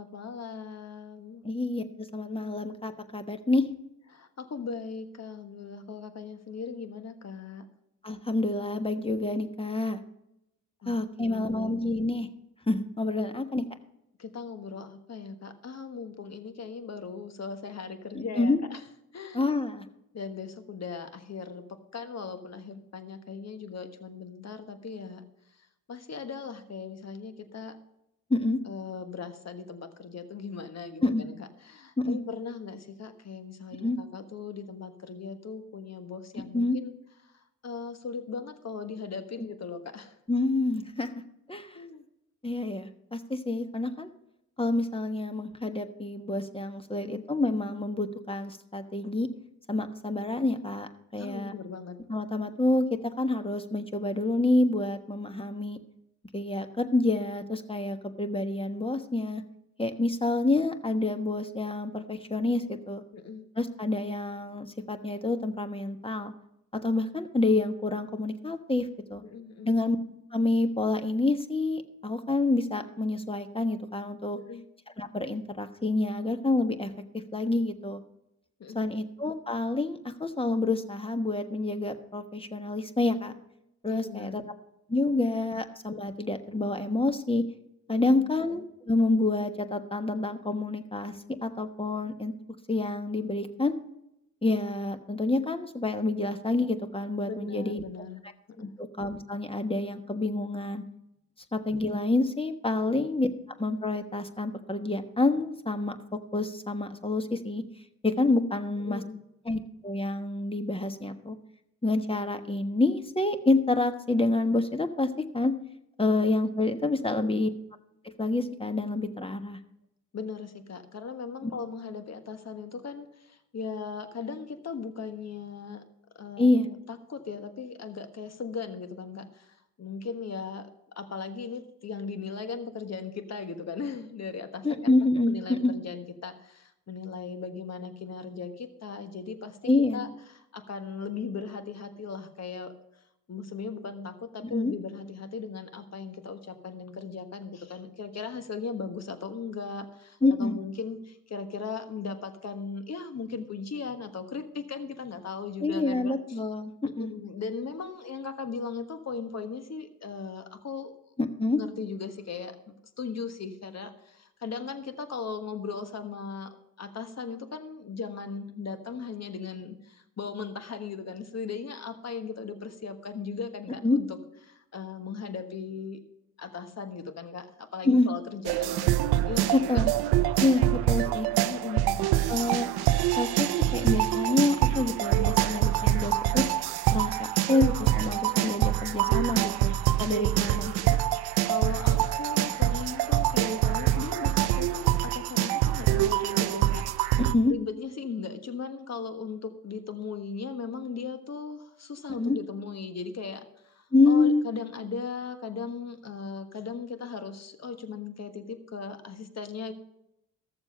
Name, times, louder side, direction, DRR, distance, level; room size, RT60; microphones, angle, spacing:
voice 1, 0.0-1.4 4.1-7.7 10.8-11.8 14.2-18.8 19.1-19.5 20.1-25.2 25.9-27.8 28.7-36.9 37.3-40.2 41.7-42.0 47.0-47.2 51.2-52.0 63.1-63.4 69.2-69.7 74.3-74.6 78.6-78.9 83.9-84.5 87.9-88.3 97.3-98.2 98.6-98.7 108.8-109.2 117.0-117.3 120.1-125.8 126.1-130.7 131.0-140.1 140.4-142.7 143.3-156.4 156.8-160.9 161.5-162.5 163.0-166.5 166.8-174.2 174.5-176.0 176.4-178.9 179.2-179.6 181.4-182.4 189.1-189.5 191.2-197.1 197.5-209.7, left 5 dB, 40° left, 8 dB, 1.4 m, -38 dB
voice 2, 1.4-3.7 8.0-10.0 10.9-12.3 12.7-13.6 18.1-18.6 19.3-19.8 28.3-28.6 31.0-31.2 32.0-32.2 33.8-34.0 36.5-36.8 39.4-39.5 40.3-41.1 41.5-41.8 42.4-44.1 44.6-49.3 49.7-51.5 52.1-55.8 56.3-59.4 59.8-63.0 63.6-66.3 66.8-68.8 69.1-69.2 69.6-70.0 70.3-74.4 75.0-76.9 77.3-78.0 78.7-83.3 83.8-84.4 84.9-87.4 87.9-91.1 91.4-92.3 92.7-93.7 94.4-97.8 98.6-100.8 101.5-103.3 103.6-107.6 108.0-109.0 109.4-111.4 111.8-115.1 115.3-115.5 116.0-117.5 118.2-119.6 121.4-121.5 126.4-126.7 134.6-135.7 139.6-140.0 144.4-144.7 150.2-150.6 155.6-157.1 161.2-161.6 173.8-174.0 177.9-178.1 179.5-179.9 180.4-181.3 182.3-182.7 183.2-186.4 186.9-189.7 190.0-190.7 197.2-197.5 202.2-202.4 203.9-204.4, left 2 dB, 15° left, 8 dB, 1.3 m, -27 dB
sound 1, 178.5-197.4, right 13 dB, 70° right, 0.6 m, -25 dB
14.0 x 7.0 x 5.4 m, 0.82 s
hypercardioid pair, 50°, 39 cm